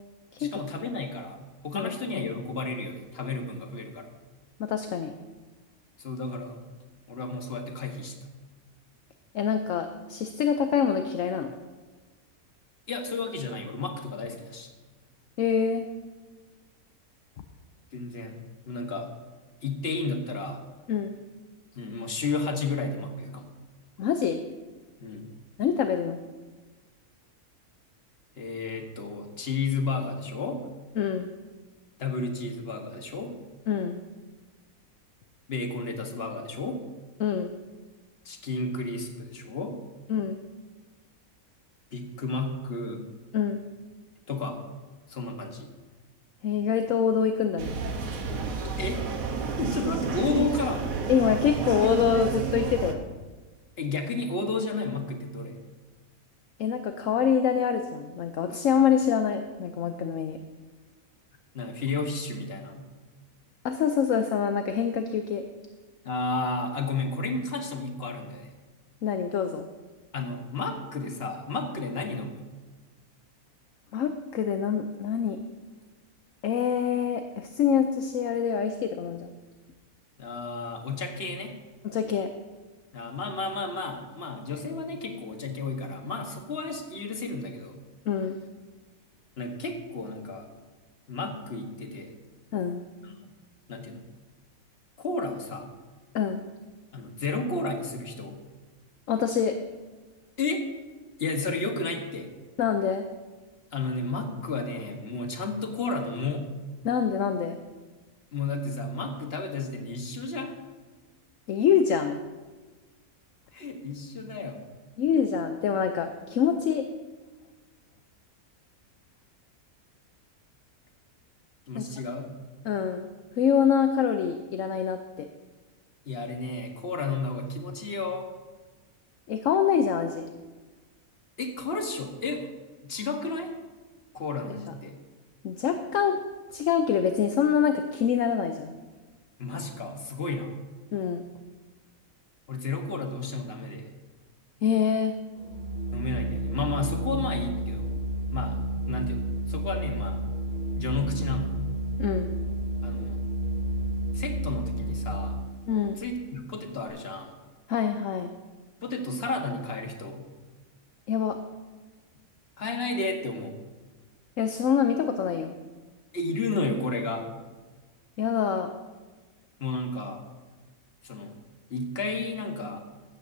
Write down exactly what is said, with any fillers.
しかも食べないから他の人には喜ばれるよね、食べる分が増えるから。まあ確かに。そうだから俺はもうそうやって回避した。え、なんか脂質が高いもの嫌いなの？いやそういうわけじゃないよ、マックとか大好きだし。へえー、全然なんか行っていいんだったらうん、うん、もう週はちぐらいでマック行くかも。マジ？うん。何食べるの？えーっとチーズバーガーでしょ。うん。ダブルチーズバーガーでしょ。うん。ベーコンレタスバーガーでしょ。うん。チキンクリスプでしょ。うん。ビッグマックとか、うん、そんな感じ。えー、意外と王道行くんだね。え、ちょっと待って、王道から今結構王道ずっと言ってたよ。え、逆に王道じゃないマックってどれ？え、なんか変わり種あるじゃん。なんか私あんまり知らない、なんかマックのメニュー。なんかフィレオフィッシュみたいな。あ、そうそうそう、そのなんか変化球系。あーあ、ごめん、これに関してもいっこあるんだよね。何？どうぞ。あのマックでさ、マックで何飲む？マックでな何えー、普通に私あれでアイスティーとか飲んじゃう。あー、お茶系ね。お茶系。あ、まあまあまあまあまあ女性はね結構お茶系多いからまあそこは許せるんだけど、うん、なんか結構なんかマック行ってて、うん、なんていうの、コーラをさ、うん、あのゼロコーラにする人。私。え、いやそれよくないって。なんで？あのね、マックはねもうちゃんとコーラ飲もう。なんでなんで？もうだってさ、マック食べた時点で一緒じゃん。言うじゃん。一緒だよ。言うじゃん。でもなんか気持ちいい。気持ち違う？うん。不要なカロリーいらないなって。いやあれね、コーラ飲んだ方が気持ちいいよ。え、変わんないじゃん味。え、変わるっしょ。え、違くない？コーラの味って。若干違うけど別にそんななんか気にならないじゃん。マジか、すごいな。うん。俺ゼロコーラどうしてもダメで。へえ。飲めないんだよね。まあまあそこはまあいいんだけど、まあなんていうの、そこはねまあ序の口なの。うん。あのセットの時にさ、うん、ついてるポテトあるじゃん。はいはい。ポテトサラダに変える人。やば。変えないでって思う。いやそんな見たことないよ。え、いるのよこれが。やだ。もうなんかその一回なんか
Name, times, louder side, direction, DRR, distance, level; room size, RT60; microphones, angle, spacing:
voice 1, 0.4-4.1 6.0-6.6 7.1-8.2 12.9-14.7 17.9-18.4 18.7-19.1 19.6-20.6 21.7-23.5 25.0-25.3 28.4-30.6 32.0-33.4 35.5-36.8 38.2-39.8 41.9-43.0 44.3-44.6 45.1-45.7 48.8-49.0 49.6-50.9 53.8-55.6 61.5-62.9 66.0-68.5 70.1-72.4 80.2-81.5 82.9-87.8 89.4-90.4 91.1-92.2 93.0-93.3 93.7-94.0 95.0-95.7 96.9-98.4 100.4-100.7 101.2-102.3 103.7-106.5 108.3-110.6 113.5-114.6 121.7-122.3 126.0-128.3 131.4-132.5 132.8-133.5 134.1-134.9 139.4-140.5 142.5-143.9 145.9-147.9 148.3-150.3 150.8-151.5 152.8-153.2 154.1-155.4 156.0-157.3 158.8-160.3 162.6-163.6 166.1-167.3 169.6-170.2 171.0-171.4 171.7-172.8, left 3 dB, 45° left, 4 dB, 1.5 m, -32 dB
voice 2, 1.7-2.3 4.6-5.1 9.3-11.5 15.4-15.9 20.9-21.1 24.0-24.4 25.6-26.2 31.0-31.3 33.7-34.0 37.2-37.5 40.1-40.4 43.3-43.6 46.4-47.8 51.1-53.1 56.6-60.4 63.6-65.4 69.0-69.7 73.9-75.4 76.4-79.3 81.8-82.3 88.1-88.4 92.5-92.8 96.1-96.4 99.1-99.6 102.6-103.1 106.8-107.6 111.5-112.2 115.0-116.9 121.7-121.9 122.6-123.1 123.4-125.3 129.3-130.2 135.4-136.2 136.5-138.7 140.9-141.2 144.6-145.1 152.0-152.3 155.7-156.0 157.7-158.3 161.1-161.4 164.4-165.5 168.2-168.7, left 7 dB, 70° left, 7 dB, 1.0 m, -25 dB
sound 1, 47.6-52.9, right 5 dB, 70° right, 1.4 m, -31 dB
Organ, 145.4-155.7, right 1 dB, 35° right, 2.6 m, -31 dB
15.5 x 12.5 x 2.7 m, 1.3 s
omnidirectional pair, 1.5 m